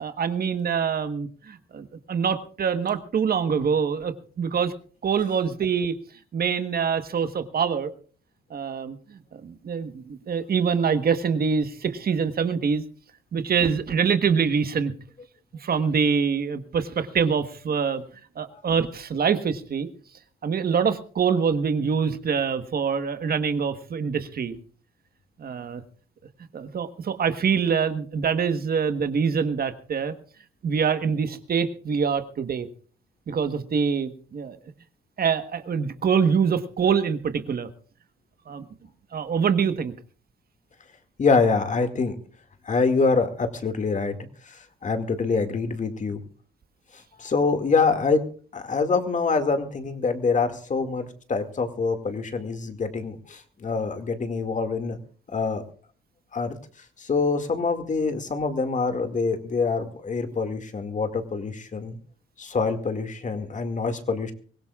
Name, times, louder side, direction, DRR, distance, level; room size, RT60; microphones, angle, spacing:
voice 1, 0.0-4.7 5.0-5.9 6.3-7.9 8.5-12.8 13.3-14.9 15.6-18.0 18.4-19.9 20.4-24.6 25.4-25.8 26.5-30.1 30.6-32.7 33.3-34.6 35.2-37.7 38.5-38.6 39.1-39.9, right 6 dB, 50° right, 10 dB, 1.4 m, -25 dB
voice 2, 41.2-42.2 42.7-44.2 44.4-46.2 47.2-48.2 48.5-55.0 55.3-55.6 56.3-56.6 57.0-62.0 62.4-64.3, left 4 dB, 40° left, 7 dB, 2.2 m, -25 dB
24.5 x 16.5 x 2.4 m, 0.42 s
cardioid pair, 90°, 20 cm